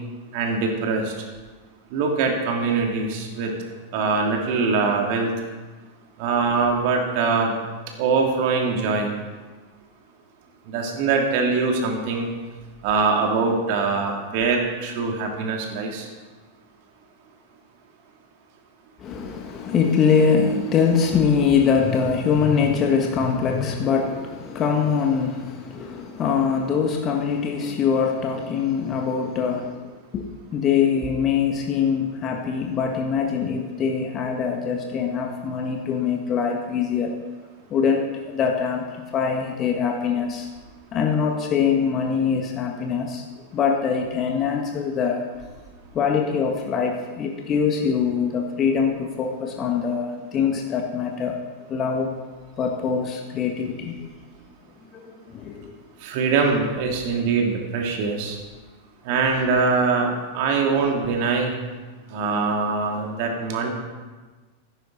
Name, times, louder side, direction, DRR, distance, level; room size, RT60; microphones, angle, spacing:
voice 1, 0.3-1.1 1.9-3.5 3.9-5.3 6.2-7.5 8.0-9.1 10.7-12.3 12.8-16.0 56.0-58.4 59.0-61.5 62.1-63.7, right 4 dB, 45° right, 1 dB, 2.9 m, -23 dB
voice 2, 19.0-37.2 37.7-40.5 40.9-43.2 43.5-45.2 45.9-51.4 51.7-52.2 52.6-54.0 54.9-55.7, left 6 dB, 30° left, 3 dB, 1.6 m, -23 dB
16.0 x 14.0 x 4.1 m, 1.3 s
figure-of-eight pair, 90°, 0 cm